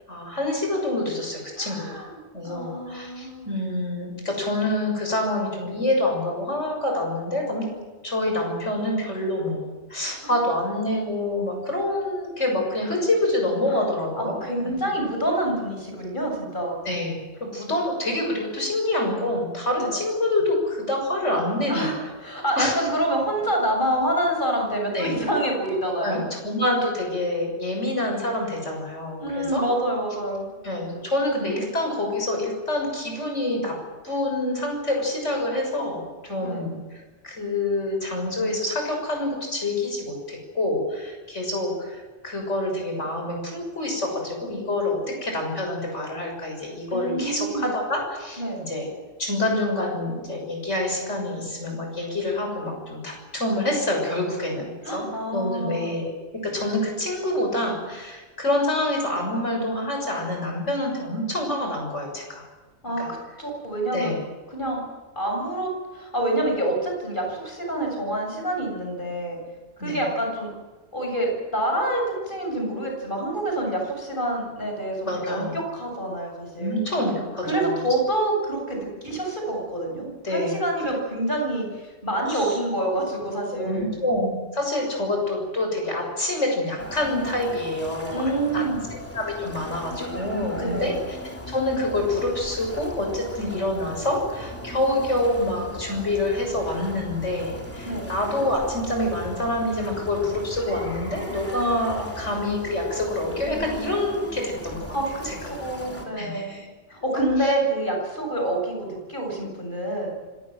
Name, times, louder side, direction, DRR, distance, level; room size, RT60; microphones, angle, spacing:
voice 1, 0.1-7.7 8.0-14.7 16.9-17.1 17.4-22.1 22.6-22.8 24.9-25.1 26.0-29.7 30.6-33.8 34.0-36.8 37.2-48.4 48.7-48.9 49.2-55.1 55.3-56.1 56.4-62.4 63.0-63.1 63.9-64.2 69.8-70.0 75.0-75.5 76.6-77.9 80.2-80.5 82.3-82.6 83.5-88.7 89.1-91.2 91.5-105.0 105.2-105.4 106.2-106.7 107.2-107.5, left 1 dB, 85° left, 2 dB, 7.1 m, -27 dB
voice 2, 1.6-2.2 2.4-3.5 10.2-10.3 13.7-13.9 14.2-16.8 19.8-19.9 21.7-26.3 29.2-30.5 36.4-36.7 46.9-47.7 48.4-48.6 54.8-55.9 62.8-64.2 64.5-64.8 65.2-69.4 69.8-70.5 70.9-76.8 77.4-83.9 88.1-88.8 90.6-90.9 97.9-98.1 104.9-106.6 106.9-110.1, right 1 dB, 45° left, 1 dB, 7.5 m, -27 dB
sound 1, 86.8-106.1, equal, 10° left, 3.5 m, -38 dB
26.0 x 19.0 x 7.8 m, 1.2 s
omnidirectional pair, 1.2 m